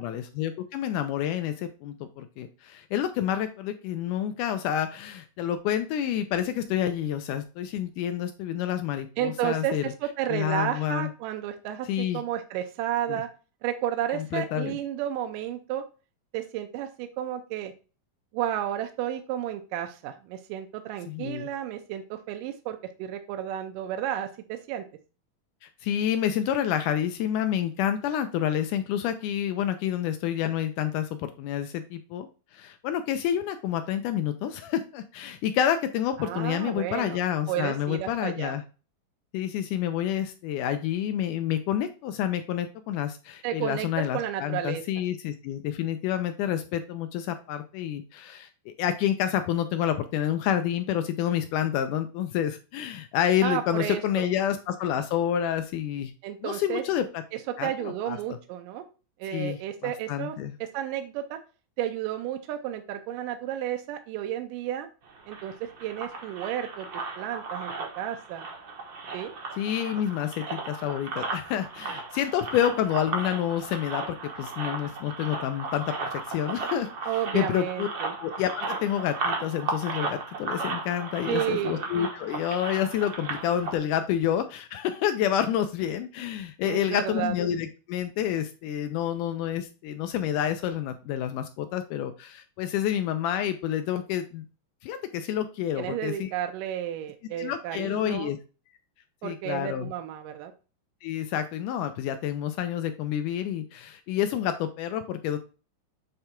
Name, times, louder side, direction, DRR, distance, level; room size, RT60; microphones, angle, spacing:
voice 1, 0.0-9.9 10.3-11.1 11.9-12.2 13.1-13.2 14.1-14.8 21.1-21.5 25.6-32.3 32.5-38.6 39.3-56.1 56.4-57.2 57.6-58.2 59.3-60.6 69.6-76.9 77.3-77.9 78.2-94.4 94.8-96.3 97.4-98.4 99.2-99.9 101.0-105.4, left 10 dB, 80° left, 8 dB, 1.9 m, -29 dB
voice 2, 9.2-13.3 13.6-15.8 16.3-17.7 18.3-24.9 36.2-37.2 37.5-38.6 43.4-43.9 44.1-44.8 53.4-54.3 56.2-56.8 57.6-58.8 59.2-60.4 60.6-61.4 61.8-64.9 65.3-66.9 67.2-68.5 69.1-69.3 77.1-78.2 81.3-81.9 86.7-87.3 95.8-98.3 99.2-100.5, right 11 dB, 80° right, 7 dB, 2.1 m, -32 dB
sound 1, 65.1-83.7, right 3 dB, 65° right, 1.2 m, -35 dB
7.8 x 3.5 x 4.3 m, 0.34 s
omnidirectional pair, 4.1 m